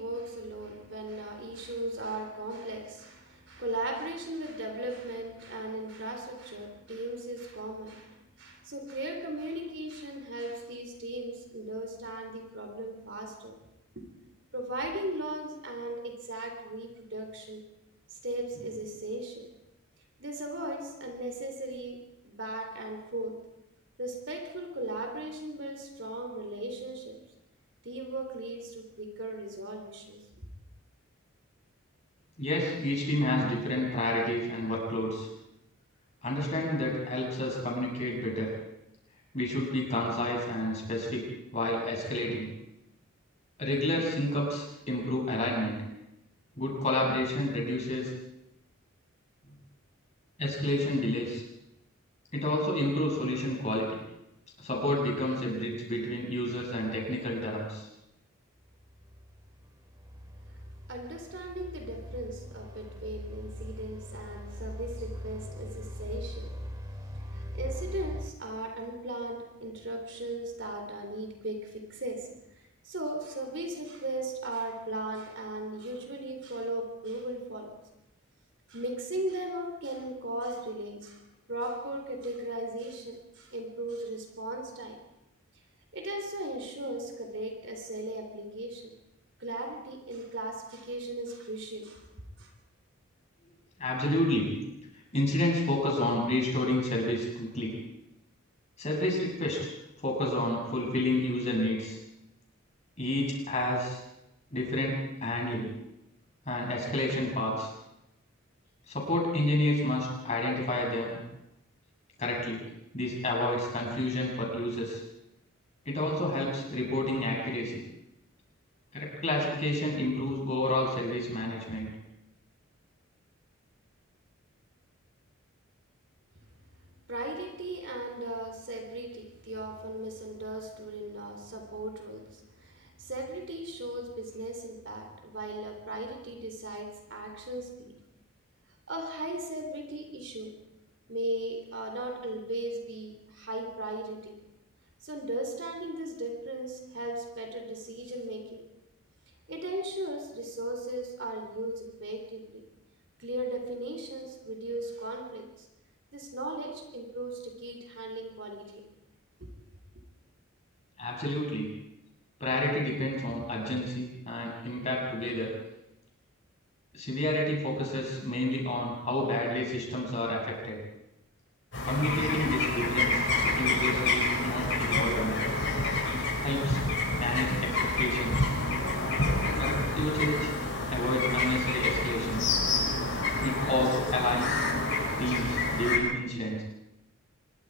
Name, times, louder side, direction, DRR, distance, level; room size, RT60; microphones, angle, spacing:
voice 1, 0.0-13.6 14.0-14.2 14.5-17.6 18.2-19.5 20.2-23.5 24.0-27.2 27.8-30.5 60.9-66.6 67.1-72.4 72.8-77.8 78.7-81.2 81.5-85.0 85.9-88.9 89.4-92.1 92.4-92.5 127.1-138.0 138.9-140.6 141.1-144.4 145.0-148.7 149.5-152.6 153.2-155.7 156.1-158.8 159.4-159.6, right 1 dB, 60° right, 4 dB, 3.7 m, -37 dB
voice 2, 32.4-35.3 36.2-38.5 39.3-41.3 41.5-42.5 43.6-45.8 46.6-48.1 50.4-51.4 52.3-54.0 54.6-57.9 93.8-94.5 95.1-97.7 98.8-99.7 100.0-102.0 103.0-104.0 104.5-105.7 106.5-107.7 108.9-111.2 112.2-112.6 112.9-115.0 115.9-117.8 118.9-121.9 161.0-161.7 162.4-165.5 166.9-170.8 171.8-175.4 176.1-176.8 177.2-178.5 179.6-180.5 180.9-182.5 183.4-184.6 185.2-186.6, left 1 dB, 30° left, -1 dB, 6.9 m, -30 dB
sound 1, 58.6-68.3, equal, 15° right, 2.1 m, -41 dB
sound 2, 171.7-186.0, left 3 dB, 55° left, 6.1 m, -28 dB
25.5 x 22.5 x 4.9 m, 0.86 s
head